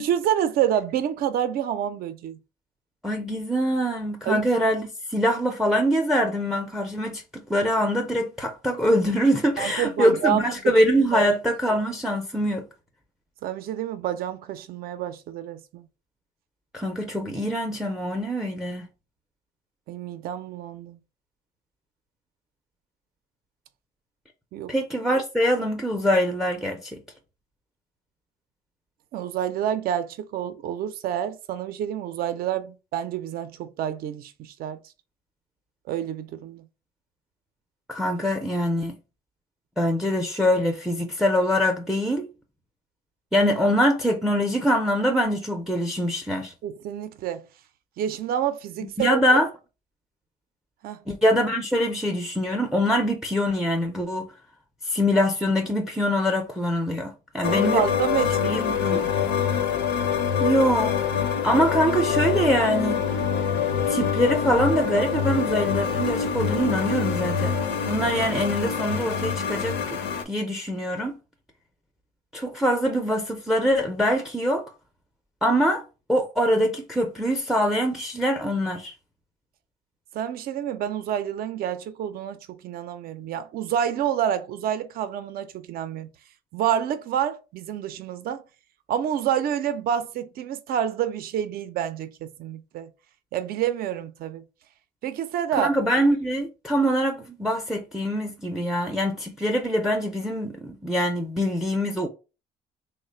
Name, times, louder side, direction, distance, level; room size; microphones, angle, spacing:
voice 1, 0.0-2.4 4.3-4.5 9.6-10.8 11.1-11.3 13.4-15.8 19.9-21.0 24.5-24.7 29.1-34.8 35.9-36.6 46.6-47.4 48.0-49.4 50.8-51.0 57.5-58.5 58.9-59.0 80.1-86.1 86.5-88.4 88.9-92.9 93.3-94.4 95.0-95.8, right 10 dB, 60° right, 0.5 m, -28 dB
voice 2, 3.0-12.7 16.7-18.9 24.7-27.0 37.9-38.9 39.8-42.3 43.3-46.5 49.0-49.5 51.1-54.3 54.9-57.9 58.4-59.1 60.4-63.0 63.9-67.6 67.9-70.0 70.3-71.2 72.3-74.6 75.4-78.9 95.6-102.1, equal, ahead, 0.4 m, -24 dB
sound 1, 57.4-70.2, left 7 dB, 85° left, 0.6 m, -25 dB
3.1 x 2.1 x 4.2 m
cardioid pair, 110°, 17 cm